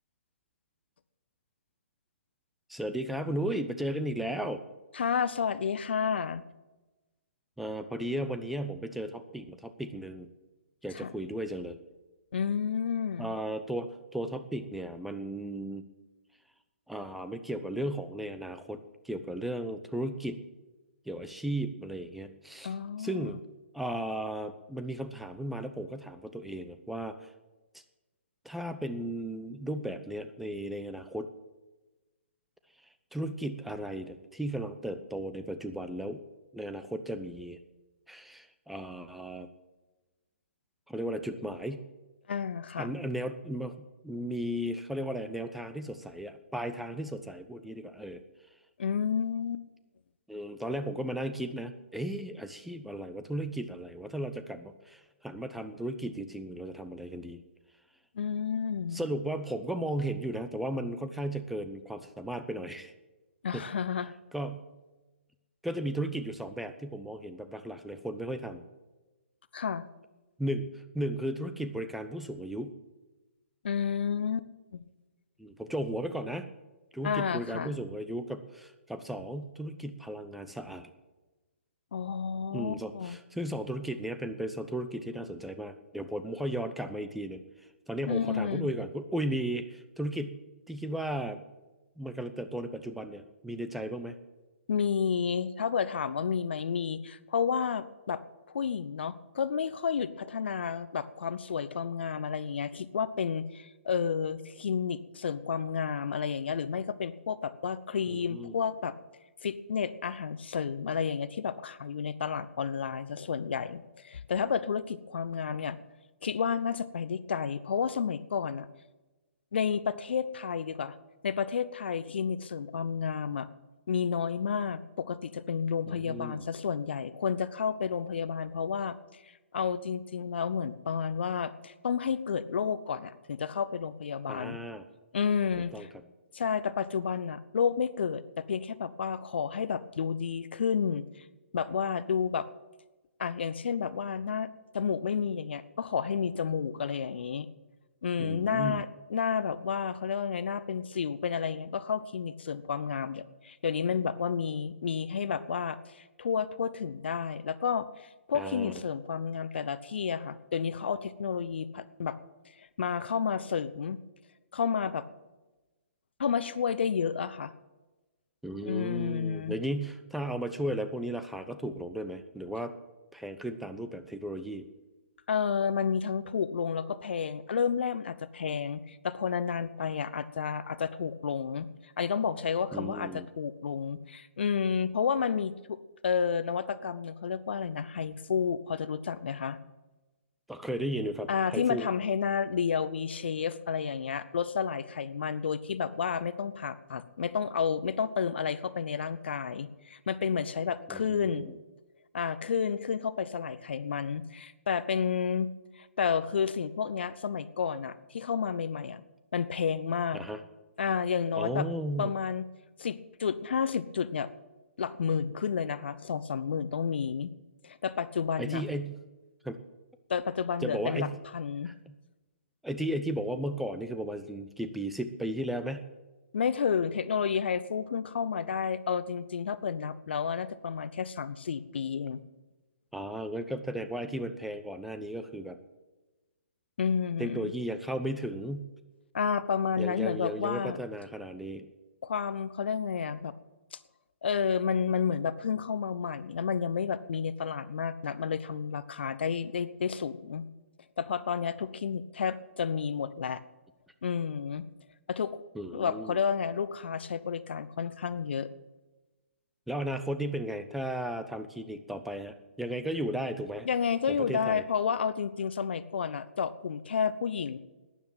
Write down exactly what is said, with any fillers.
สวัสดีครับคุณอุ้ยมาเจอกันอีกแล้วค่ะสวัสดีค่ะอ่าพอดีว่าวันนี้ผมไปเจอท็อปิกมาท็อปิกหนึ่งอยากจะคุยค่ะด้วยจังเลยอือ่ามตัวตัวท็อปิกเนี่ยมันอ่ามันเกี่ยวกับเรื่องของในอนาคตเกี่ยวกับเรื่องธุรกิจเกี่ยวอาชีพอะไรอย่างเงี้ยอ๋อซึ่งอ่ามันมีคำถามขึ้นมาแล้วผมก็ถามกับตัวเองอะว่าถ้าเป็นรูปแบบเนี้ยในในอนาคต ธุรกิจอะไรเนี่ยที่กำลังเติบโตในปัจจุบันแล้วในอนาคตจะมีเอ่อเขาเรียกว่าอะไรจุดหมายอ่าค่ะอันอันแนวมีเขาเรียกว่าอะไรแนวทางที่สดใสอ่ะปลายทางที่สดใสพูดงี้ดีกว่าเอออืมอืมตอนแรกผมก็มานั่งคิดนะเอ๊ะอาชีพอะไรวะธุรกิจอะไรวะถ้าเราจะกลับมาหันมาทำธุรกิจจริงๆเราจะทำอะไรกันดีอืสมรุปว่าผมก็มองเห็นอยู่นะแต่ว่ามันค่อนข้างจะเกินความสามารถไปหน่อย อ่าฮะ ก็ ก็จะมีธุรกิจอยู่สองแบบที่ผมมองเห็นแบบหลักๆเลยคนไม่ค่อยทค่ะำหนึ่งหนึ่งคือธุรกิจบริการผู้สูงอายุอืมอืมผมโจงหัวไปก่อนนะธุรอ่ากิจบริการค่ะผู้สูงอายุกับกับสองธุรกิจพลังงานสะอาดอ๋ออืมสองซึ่งสองธุรกิจเนี้ยเป็นเป็นสองธุรกิจที่น่าสนใจมากเดี๋ยวผมค่อยย้อนกลับมาอีกทีหนึ่งตอนนี้อืผมขอถามคุณอุ้ยก่อนมคุณอุ้ยมีธุรกิจที่คิดว่ามันกำลังเติบโตในปัจจุบันเนี่ยมีในใจบ้างไหมมีถ้าเผื่อถามว่ามีไหมมีเพราะว่าแบบผู้หญิงเนาะก็ไม่ค่อยหยุดพัฒนาแบบความสวยความงามอะไรอย่างเงี้ยคิดว่าเป็นเอ่อคลินิกเสริมความงามอะไรอย่างเงี้ยหรือไม่ก็เป็นพวกแบบว่าครีอืมพวกมแบบฟิตเนสอาหารเสริมอะไรอย่างเงี้ยที่แบบขายอยู่ในตลาดออนไลน์ซะส่วนใหญ่แต่ถ้าเปิดธุรกิจความงามเนี่ยคิดว่าน่าจะไปได้ไกลเพราะว่าสมัยก่อนอะในประเทศไทยดีกว่าในประเทศไทยคลินิกเสริมความงามอะ มีน้อยมาก ปกติจะเป็นโรงอืพยาบาลซะมส่วนใหญ่ คนจะเข้าไปโรงพยาบาลเพราะว่าเอาจริงๆแล้วเหมือนประมาณว่าต้องให้เกิดโรคก่อนอะถึงจะเข้าไปโรงพยาบาอ่ล าอืมถูกต้องครับใช่แต่ปัจจุบันอะโรคไม่เกิดแต่เพียงแค่แบบว่าขอให้แบบดูดีขึ้นแบบว่าดูแบบอ่ะอย่างเช่นแบบว่าหน้าจมูกไม่มีอย่างเงี้ยก็ขอให้มีจมูกอะไรอย่างนี้อืมอืหน้ามหน้าแบบว่าเขาเรียกว่าไงหน้าเป็นสิวเป็นอะไรเงี้ยก็เข้าคลินิกเสริมความงามเดี๋ยวเดี๋ยวนี้มันแบบว่ามีมีให้แบบว่าทั่วทั่วถึงได้แล้วก็พวกอ่คลินิกเสริมาความงามแต่ละที่อะค่ะเดี๋ยวนี้เขาเอาเทคโนโลยีพัฒแบบมาเข้ามาเสริม เข้ามาแบบเข้ามาช่วยได้เยอะอะค่ะอือืมอย่างนี้มถ้าเอามาช่วยแล้วพวกนี้ราคาก็ถูกลงด้วยไหมหรือว่าแพงขึ้นตามรูปแบบเทคโนโลยีเออมันมีทั้งถูกลงแล้วก็แพงเริ่มแรกมันอาจจะแพงแต่พอนานๆไปอ่ะอาจจะอาจจะถูกลงอันนี้ต้องบอกใช้ว่าอืคำว่าอาจจะถูมกลงอืมเพราะว่ามันมีทุเอ่อนวัตกรรมหนึ่งเขาเรียกว่าอะไรนะไฮฟูพอจะรู้จักไหมคะ ก็เคยได้ยินอยู่ครับอ่าที่มันไฮฟูทำให้หน้าเรียว V shape อะไรอย่างเงี้ยลดสลายไขมันโดยที่แบบว่าไม่ต้องผ่าตัดไม่ต้องเอาไม่ต้องเติมอะไรเข้าไปในร่างกายมันเป็นเหมือนใช้แบบคอืลื่นมอ่าคลื่นคลื่นเข้าไปสลายไขมันแต่เป็นแต่คือสิ่งพวกเนี้ยสมัยก่อนอะที่เข้ามาใหม่ๆอะมันแพงมากอ่าฮะอ่าอย่างน้ออ๋อยแบบประมาณสิบจุดห้าสิบจุดเนี่ยหลักหมื่นขึ้นเลยนะคะสองสามหมื่นต้องมีแต่ปัจจุบันน่ะไอที่ไอครับแต่ปัจจุบันเหลือเป็นจะบอกว่าไอหลักพัน ไอที่ไอที่บอกว่าเมื่อก่อนนี่คือประมาณกี่ปีสิบปีที่แล้วไหมไม่ถึงเทคโนโลยีไฮฟูเพิ่งเข้ามาได้เอาจริงๆถ้าเปิดนับแล้วอะน่าจะประมาณแค่สามสี่ปีเองอ่างั้นก็แสดงว่าไอที่มันแพงก่อนหน้านี้ก็คือแบบอืเทคโนโลยีมยังเข้าไม่ถึงอ่าประมาณยังนั้นเหยังยังยังมือนแบบว่าไม่พัฒนาขนาดนี้ความเขาเรียกไงอ่ะแบบเออมันมันเหมือนแบบเพิ่งเข้ามาใหม่แล้วมันยังไม่แบบมีในตลาดมากนักมันเลยทำราคาได้ได้ได้สูงแต่พอตอนเนี้ยทุกคลินิกแทบจะมีหมดแล้วอืมแล้วทุกอืแบบเขาเรียกว่ามไงลูกค้าใช้บริการค่อนข้างเยอะ แล้วอนาคตนี่เป็นไงถ้าทำคลินิกต่อไปฮะยังไงก็อยู่ได้ถูกไหมยังไงขก็อยู่ได้องประเทศไทยเพราะว่าเอาจริงๆสมัยก่อนอะเจาะกลุ่มแค่ผู้หญิง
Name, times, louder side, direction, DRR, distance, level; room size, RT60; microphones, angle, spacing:
voice 1, 2.7-4.6 7.6-10.3 10.8-11.8 13.2-15.8 16.9-20.4 21.1-23.4 23.7-27.3 27.7-27.8 28.4-31.3 32.8-36.2 36.5-37.6 38.1-39.5 40.9-41.8 42.8-43.7 44.0-48.2 50.3-57.4 58.9-62.9 63.5-63.7 64.3-64.6 65.6-68.6 70.4-72.7 75.4-76.5 76.9-80.9 82.5-87.4 87.9-90.4 90.7-91.4 92.0-94.2 108.1-108.6 125.9-126.4 134.3-134.8 135.7-135.9 148.2-148.8 158.3-158.8 168.4-172.8 173.1-174.7 182.7-183.3 190.5-191.9 200.9-201.5 210.1-210.4 211.4-212.1 218.4-219.0 219.4-219.6 220.6-221.2 221.6-221.9 222.6-225.9 232.9-235.6 237.2-238.7 239.8-241.7 255.5-256.2 259.7-263.7 264.1-264.6, right 1 dB, ahead, 9 dB, 0.7 m, -35 dB
voice 2, 4.9-6.4 10.9-11.1 12.3-13.3 22.6-23.3 42.3-42.9 48.8-49.6 58.1-59.0 63.4-64.1 69.5-69.9 73.6-74.9 77.0-77.7 81.9-83.2 88.0-88.7 94.7-98.2 98.5-108.9 109.4-115.8 116.2-118.7 119.5-120.9 121.2-123.5 123.9-129.2 129.5-134.6 135.1-135.9 136.3-141.2 141.5-142.5 143.2-147.5 148.0-162.2 162.6-164.0 164.5-165.0 166.2-167.5 168.6-169.6 175.3-185.8 186.0-189.6 191.3-201.5 202.1-205.5 205.8-209.0 209.3-210.2 210.8-211.6 212.0-212.4 212.8-214.3 214.8-217.3 217.6-218.6 220.1-221.1 221.3-221.7 226.3-232.2 236.8-237.5 239.1-240.8 242.0-243.3 243.7-243.8 244.2-250.5 251.0-253.4 254.0-254.7 255.1-255.4 255.7-258.5 263.6-267.6, left 7 dB, 55° left, 16 dB, 0.7 m, -31 dB
12.0 x 10.0 x 8.9 m, 1.1 s
figure-of-eight pair, 125°, 7 cm